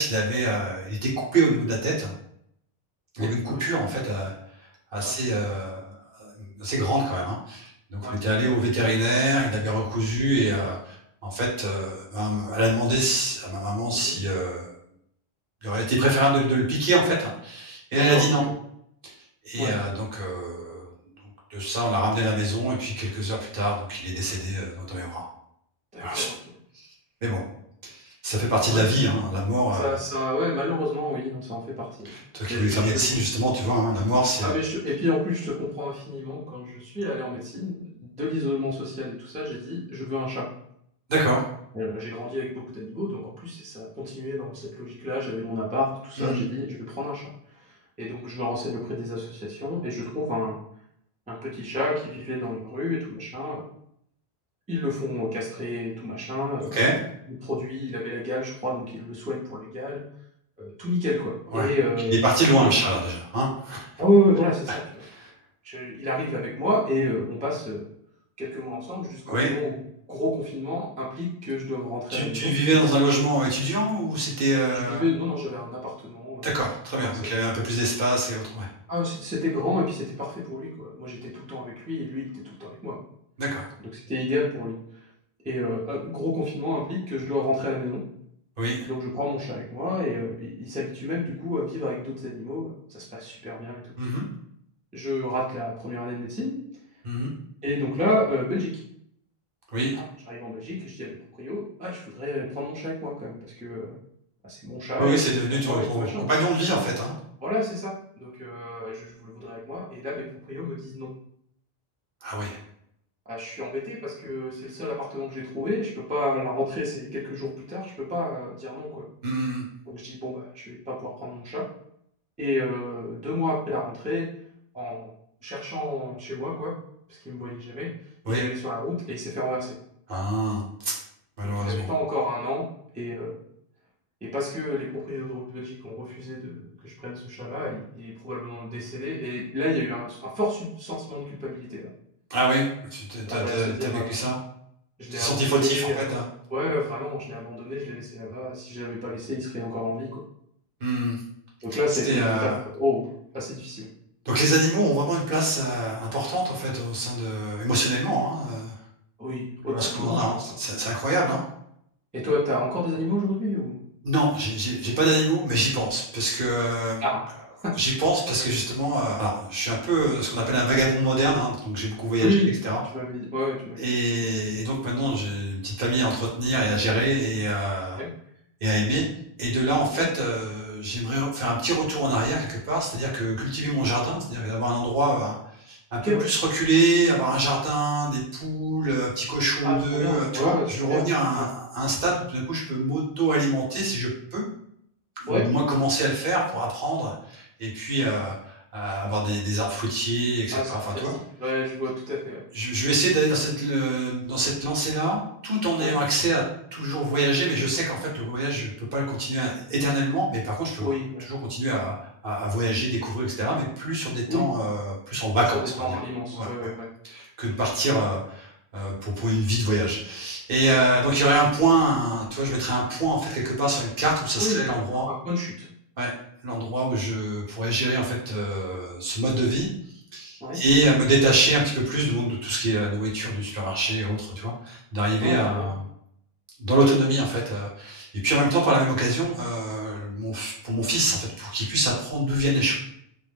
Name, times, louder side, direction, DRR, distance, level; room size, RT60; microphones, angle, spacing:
voice 1, 0.0-2.1 3.1-4.3 4.9-5.9 6.2-11.0 11.2-14.7 15.6-18.4 19.0-19.1 19.4-20.9 21.5-25.3 26.0-26.3 27.2-27.4 27.8-29.9 32.0-34.5 41.1-41.4 46.2-46.4 56.7-56.9 61.5-61.7 62.1-63.8 65.0-65.3 69.3-69.5 72.1-75.0 76.4-78.7 83.4-83.7 88.6-88.9 94.0-94.2 97.0-97.3 99.7-99.9 105.0-107.1 112.2-112.6 119.2-119.6 128.3-128.4 130.1-130.9 131.4-131.9 142.3-144.4 145.1-146.2 150.8-151.2 152.0-152.6 154.2-158.7 159.7-161.4 164.0-167.0 167.8-172.3 172.6-172.8 173.8-178.0 178.6-179.0 179.4-185.4 185.7-194.4 195.2-201.1 202.5-206.4 206.7-210.9 211.3-216.0 216.3-216.7 217.0-225.1 226.0-226.1 226.4-229.7 230.1-235.8 236.6-242.7, right 1 dB, 60° right, -3 dB, 0.9 m, -25 dB
voice 2, 3.2-3.7 5.0-5.2 8.0-8.2 13.9-14.2 17.9-18.5 19.6-19.7 25.9-26.3 28.7-28.9 29.7-32.1 32.5-33.2 34.4-40.5 41.7-47.3 48.0-50.6 51.3-53.7 54.7-56.8 57.4-60.0 60.6-62.7 64.0-65.0 65.6-67.8 68.4-69.8 70.1-72.5 74.7-76.5 76.9-77.1 78.9-83.0 83.9-84.8 85.4-88.0 88.8-93.9 94.9-96.5 97.6-98.8 99.9-103.9 104.4-106.3 107.4-111.1 113.3-119.0 119.9-121.6 122.4-124.3 124.7-125.1 125.4-126.7 127.1-127.9 128.3-129.7 131.4-132.7 132.9-133.4 134.2-141.9 143.3-144.2 145.0-146.2 146.5-150.2 151.6-153.0 153.3-153.9 159.2-160.4 162.1-163.8 167.0-167.3 167.6-167.7 172.2-172.6 172.9-174.3 177.9-178.1 179.9-180.1 186.0-186.3 189.6-191.1 191.3-191.5 195.3-195.5 200.5-202.4 205.8-206.0 210.8-211.3 214.3-214.5 215.4-216.9 220.6-220.8 224.4-224.7 225.1-225.7 230.4-230.6 235.2-235.7 238.4-238.5, left 1 dB, 10° right, -5 dB, 0.5 m, -29 dB
2.2 x 2.1 x 3.3 m, 0.68 s
omnidirectional pair, 1.0 m